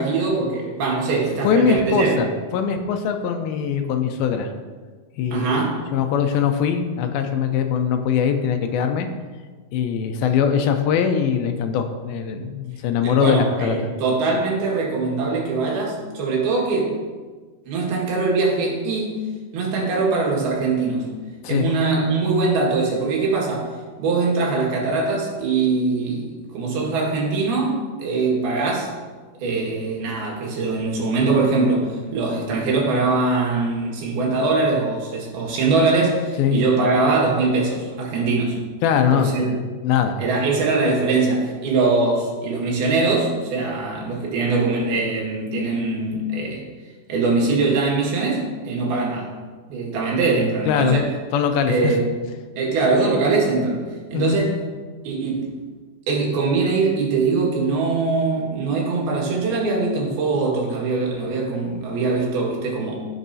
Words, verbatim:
ido porque, va, no sé, te estás Fue mi poniendo desde cero. esposa, fue mi esposa con mi, con mi suegra. Y Ajá. yo me acuerdo, yo no fui, acá yo me quedé porque no podía ir, tenía que quedarme. Y salió, ella fue y le encantó, eh, se enamoró de las Bueno, cataratas. eh, totalmente recomendable que vayas, sobre todo que no es tan caro el viaje y no es tan caro para los argentinos. Es Sí, una, un muy buen dato ese, porque ¿qué pasa? Vos entras a las cataratas y como sos argentino, eh, pagás, eh, nada, qué sé yo, en su momento, por ejemplo, los extranjeros pagaban cincuenta dólares o, ses- o cien dólares y sí. yo pagaba dos mil pesos argentinos. Claro, Entonces, no, nada. era, esa era la diferencia. Y los, y los misioneros, o sea, los que tienen, documen- eh, tienen eh, el domicilio ya en Misiones, eh, no pagan nada. Directamente entran. Entonces, Claro, son locales. eh, eh, claro, esos locales entran. Entonces, y, y, eh, conviene ir y te digo que no, no hay comparación. Yo la había visto en fotos, la había, la había, como- la había visto, viste, como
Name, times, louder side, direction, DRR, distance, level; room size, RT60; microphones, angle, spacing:
voice 1, 0.0-2.2 5.3-5.8 13.0-17.0 17.7-19.2 19.5-21.1 21.5-23.7 24.0-26.2 26.5-28.9 29.4-38.6 39.1-39.5 40.2-46.6 47.1-49.3 49.7-51.1 51.7-52.1 52.6-53.9 54.1-54.5 55.0-55.5 56.1-63.0, right 3 dB, 85° right, -3 dB, 3.7 m, -22 dB
voice 2, 1.4-4.5 5.2-5.5 5.9-9.1 9.7-13.8 21.4-21.7 36.4-36.6 38.8-40.2 50.7-51.0 51.3-52.0 54.1-54.4, left 7 dB, 85° left, 6 dB, 2.5 m, -21 dB
15.0 x 6.5 x 2.7 m, 1.4 s
omnidirectional pair, 4.3 m